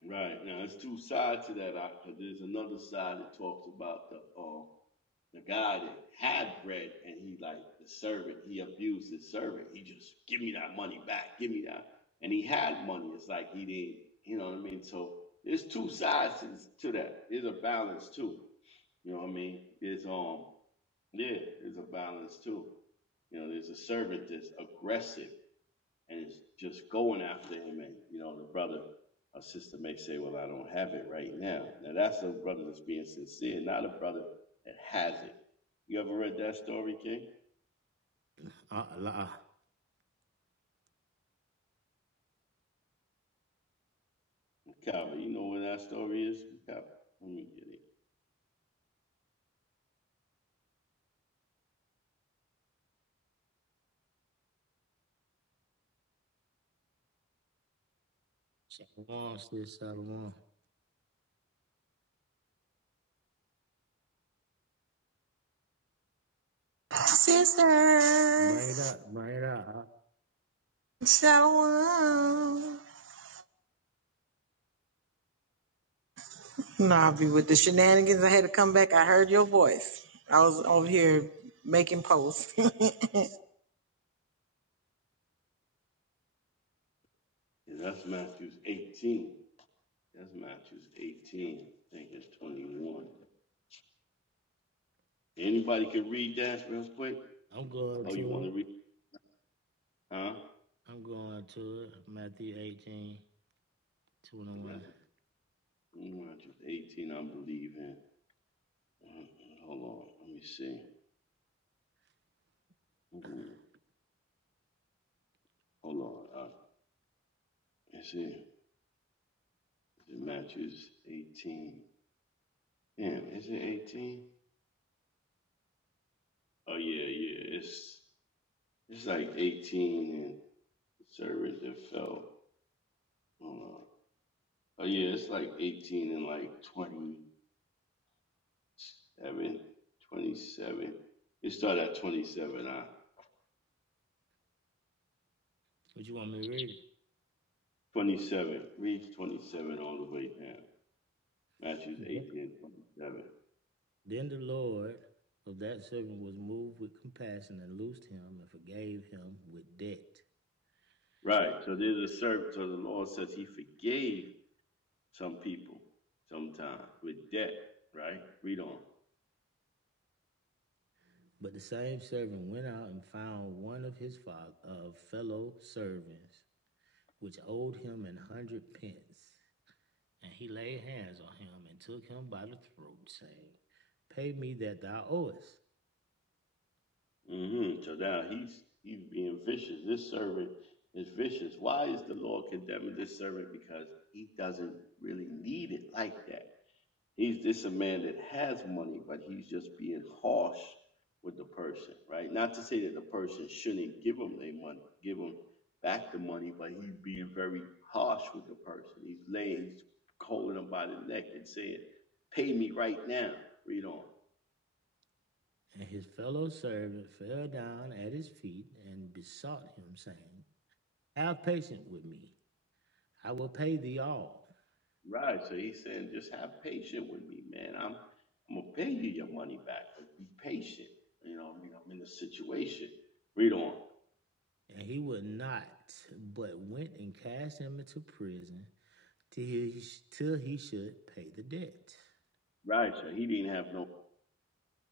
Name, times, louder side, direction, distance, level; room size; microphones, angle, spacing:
voice 1, 0.0-4.7 5.3-11.9 12.2-14.0 14.2-15.2 15.4-18.4 18.7-18.8 19.0-20.5 21.1-22.7 23.3-25.3 26.1-28.9 29.3-34.3 34.6-35.3 35.9-37.3 44.7-46.9 47.2-47.8 87.7-89.3 90.1-91.6 91.9-93.2 93.7-93.8 95.4-97.2 98.0-98.6 100.1-100.4 104.5-104.8 105.9-108.0 109.0-110.9 113.1-113.6 115.8-116.5 117.9-118.4 120.1-121.8 123.0-124.2 126.7-128.0 128.9-130.4 131.1-132.2 133.4-133.9 134.8-137.3 138.8-139.6 140.1-141.0 141.4-142.9 143.2-143.3 147.9-150.6 151.6-153.3 161.2-164.3 165.1-165.8 166.3-167.6 167.9-168.8 187.2-190.5 190.9-193.9 194.1-196.4 197.2-200.7 201.2-205.4 205.8-209.7 210.2-211.8 212.3-214.1 225.0-228.0 228.5-230.9 231.2-232.9 233.4-233.8 242.6-243.8, left 2 dB, 30° left, 3.1 m, -37 dB
voice 2, 38.4-39.4 59.0-60.3 68.4-69.9 97.5-98.5 100.9-103.2 104.3-104.9 113.2-113.6 146.0-146.7 152.0-152.2 154.0-155.0 155.5-160.0 171.4-176.3 177.2-179.0 180.2-183.5 184.1-185.5 215.7-220.4 221.2-222.3 223.2-224.4 234.7-238.7 239.0-242.1, right 2 dB, 60° right, 1.4 m, -41 dB
voice 3, 66.9-68.6 71.0-72.8 76.8-79.9 80.3-81.3 81.6-83.3, right 4 dB, 80° right, 0.9 m, -23 dB
26.5 x 20.5 x 7.0 m
head